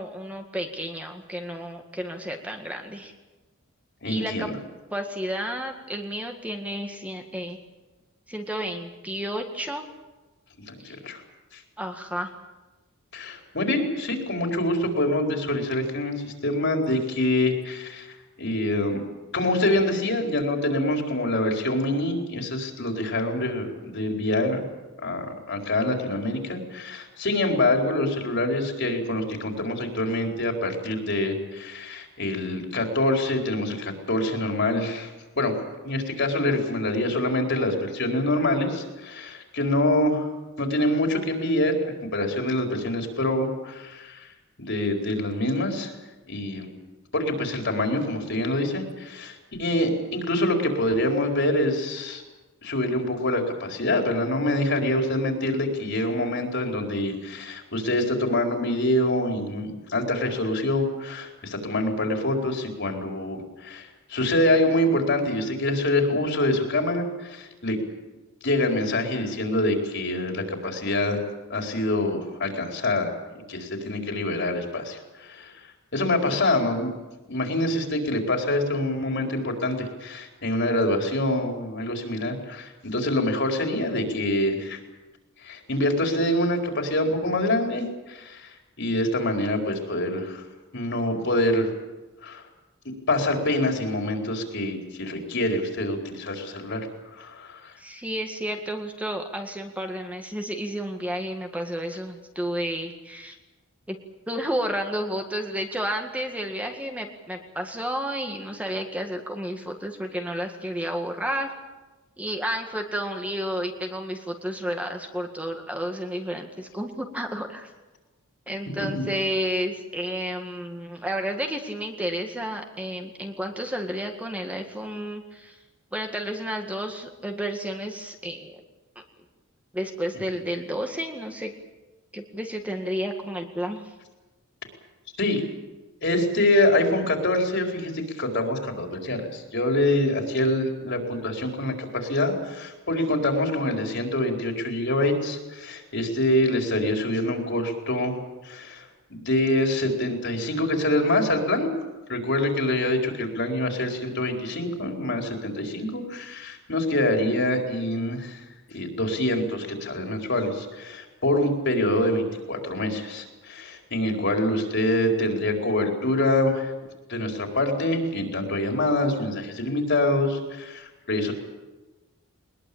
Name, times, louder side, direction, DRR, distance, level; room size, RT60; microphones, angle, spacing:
voice 1, 0.0-3.1 4.1-4.5 4.9-7.6 8.3-9.9 10.8-11.0 11.8-12.3 76.3-76.6 97.8-103.4 103.9-104.0 104.3-111.5 112.2-117.7 118.5-125.6 125.9-128.6 129.7-131.5 132.1-133.9, equal, 5° right, 4 dB, 1.9 m, -31 dB
voice 2, 4.0-4.6 10.7-11.2 11.5-11.6 13.1-18.1 18.4-19.0 19.3-24.6 25.0-35.1 35.4-35.5 35.8-40.3 40.6-44.2 44.6-45.9 46.3-46.8 47.1-52.2 52.6-67.8 68.4-71.2 71.5-73.1 73.5-75.5 75.9-76.9 77.3-84.8 85.4-88.5 88.8-90.4 90.7-91.7 92.2-92.4 93.1-96.9 97.1-97.6 118.9-119.0 135.2-135.4 136.0-148.2 148.4-148.8 149.1-151.7 152.1-158.4 158.7-166.7 167.1-171.3, left 1 dB, 60° left, 3 dB, 4.5 m, -25 dB
22.0 x 21.0 x 8.7 m, 1.1 s
head